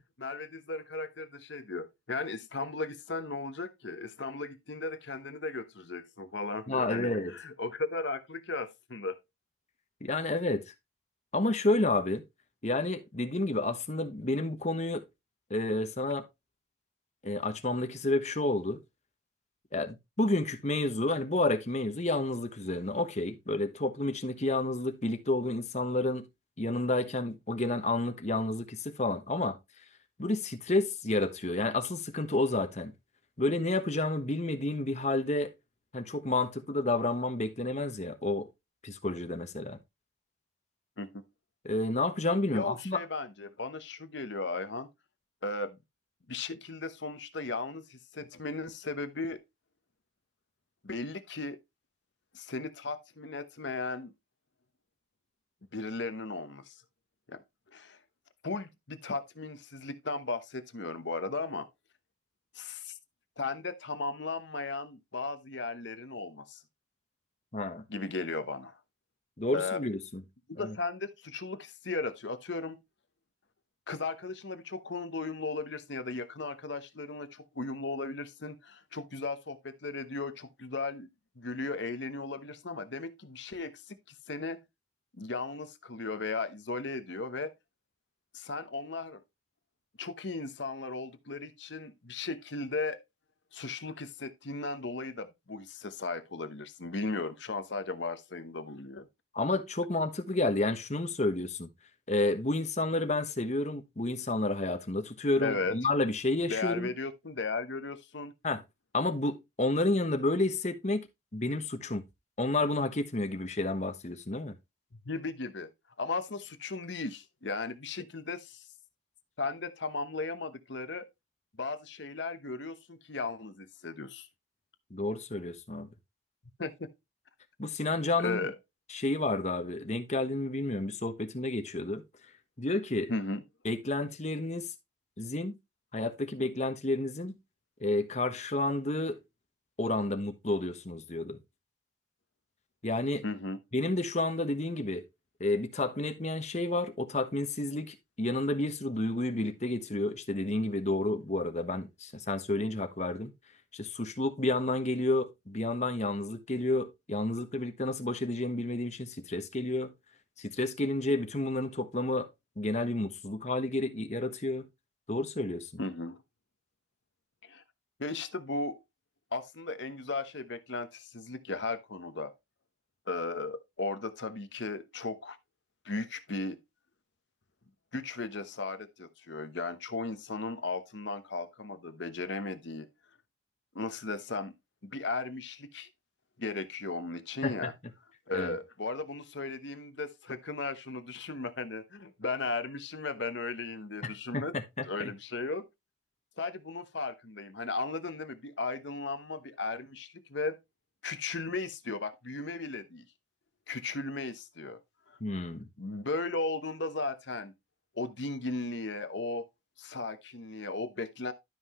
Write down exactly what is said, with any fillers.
Merve Dizdar'ın karakteri de şey diyor. Yani İstanbul'a gitsen ne olacak ki? İstanbul'a gittiğinde de kendini de götüreceksin falan. Ha Yani evet. o kadar haklı ki aslında. Yani evet. Ama şöyle abi. Yani dediğim gibi aslında benim bu konuyu e, sana e, açmamdaki sebep şu oldu. Yani bugünkü mevzu hani bu araki mevzu yalnızlık üzerine. Okey. Böyle toplum içindeki yalnızlık, birlikte olduğun insanların yanındayken o gelen anlık yalnızlık hissi falan. Ama böyle stres yaratıyor. Yani asıl sıkıntı o zaten. Böyle ne yapacağımı bilmediğim bir halde hani çok mantıklı da davranmam beklenemez ya o psikolojide mesela. Hı hı. Ee, ne yapacağımı bilmiyorum. Ya o Aslında şey bence bana şu geliyor Ayhan. Ee, bir şekilde sonuçta yalnız hissetmenin sebebi belli ki seni tatmin etmeyen birilerinin olması. Yani full bir tatminsizlikten bahsetmiyorum bu arada ama sende tamamlanmayan bazı yerlerin olması ha, gibi geliyor bana. doğru Ee, söylüyorsun. bu da Evet. sende suçluluk hissi yaratıyor. Atıyorum kız arkadaşınla birçok konuda uyumlu olabilirsin ya da yakın arkadaşlarınla çok uyumlu olabilirsin. Çok güzel sohbetler ediyor, çok güzel gülüyor, eğleniyor olabilirsin ama demek ki bir şey eksik ki seni yalnız kılıyor veya izole ediyor ve sen onlar çok iyi insanlar oldukları için bir şekilde suçluluk hissettiğinden dolayı da bu hisse sahip olabilirsin. Bilmiyorum. Şu an sadece varsayımda bulunuyor. Ama çok mantıklı geldi. Yani şunu mu söylüyorsun? Ee, bu insanları ben seviyorum. Bu insanları hayatımda tutuyorum. Evet. Onlarla bir şey Değer yaşıyorum. veriyorsun, değer görüyorsun. Heh. Ama bu onların yanında böyle hissetmek benim suçum. Onlar bunu hak etmiyor gibi bir şeyden bahsediyorsun, değil mi? Gibi gibi. Ama aslında suçun değil. Yani bir şekilde sende tamamlayamadıkları bazı şeyler görüyorsun ki yalnız hissediyorsun. Doğru söylüyorsun abi. Bu Sinan Canan'ın Ee, şeyi vardı abi. Denk geldiğini mi bilmiyorum. Bir sohbetimde geçiyordu. Diyor hı ki hı. beklentilerinizin, hayattaki beklentilerinizin e, karşılandığı oranda mutlu oluyorsunuz diyordu. Yani Hı hı. benim de şu anda dediğin gibi e, bir tatmin etmeyen şey var. O tatminsizlik yanında bir sürü duyguyu birlikte getiriyor. İşte dediğin gibi doğru bu arada. Ben işte sen söyleyince hak verdim. İşte suçluluk bir yandan geliyor, bir yandan yalnızlık geliyor. Yalnızlıkla birlikte nasıl baş edeceğimi bilmediğim için stres geliyor. Stres gelince bütün bunların toplamı genel bir mutsuzluk hali gere- yaratıyor. Doğru Hı söylüyorsun. hı. Ya işte bu aslında en güzel şey beklentisizlik ya her konuda. Ee, orada tabii ki çok büyük bir güç ve cesaret yatıyor. Yani çoğu insanın altından kalkamadığı, beceremediği, nasıl desem bir ermişlik gerekiyor onun için ya. Ee, Evet. bu arada bunu söylediğimde sakın ha şunu düşünme hani ben ermişim ve ben öyleyim diye düşünme. Öyle bir şey yok. Sadece bunun farkındayım. Hani anladın değil mi? Bir aydınlanma, bir ermişlik ve küçülme istiyor. Bak büyüme bile değil. Küçülme istiyor. Hmm. Böyle olduğunda zaten o dinginliğe, o sakinliğe, o beklentiye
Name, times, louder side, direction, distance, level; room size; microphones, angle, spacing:
voice 1, 0.2-9.2 41.0-41.2 42.5-44.9 45.4-45.8 46.3-49.4 50.8-51.6 52.3-54.1 55.7-56.7 57.3-57.4 57.7-58.0 58.4-61.7 62.5-63.0 63.4-66.6 67.9-68.8 69.5-69.8 70.5-72.8 73.9-81.1 81.4-84.6 85.2-87.5 88.3-89.2 90.0-93.0 93.5-99.1 105.4-105.8 106.5-108.3 115.0-115.7 116.0-118.6 119.4-121.1 121.6-124.3 126.6-126.9 128.2-128.5 133.1-133.4 143.2-143.6 165.8-166.2 167.5-167.6 168.0-168.8 169.3-172.3 173.1-175.4 175.8-176.6 177.9-182.9 183.7-184.5 184.8-185.9 186.4-187.7 188.3-194.5 194.9-195.6 196.4-200.6 201.0-203.0 203.7-204.8 205.1-205.2 205.8-207.5 208.0-209.5 209.8-211.3, left 3 dB, 65° left, 0.9 m, -36 dB
voice 2, 6.7-7.3 10.0-10.7 11.3-12.2 12.6-15.0 15.5-16.2 17.2-18.8 19.7-26.3 26.6-29.6 30.2-32.9 33.4-35.5 35.9-38.5 38.8-39.8 41.6-43.0 67.5-67.8 69.4-70.2 70.6-70.7 99.3-101.7 102.1-106.9 108.4-108.6 108.9-112.0 112.4-114.6 124.9-125.9 127.6-128.4 128.9-132.0 132.6-133.1 133.6-134.7 135.2-135.6 135.9-137.4 137.8-139.2 139.8-141.4 142.8-143.2 143.7-145.0 145.4-153.3 153.7-159.9 160.4-162.3 162.6-164.7 165.1-165.7 187.4-187.7 188.3-188.6 194.0-195.1 205.2-205.7, left 2 dB, 35° left, 1.1 m, -30 dB
12.0 x 5.6 x 3.0 m
head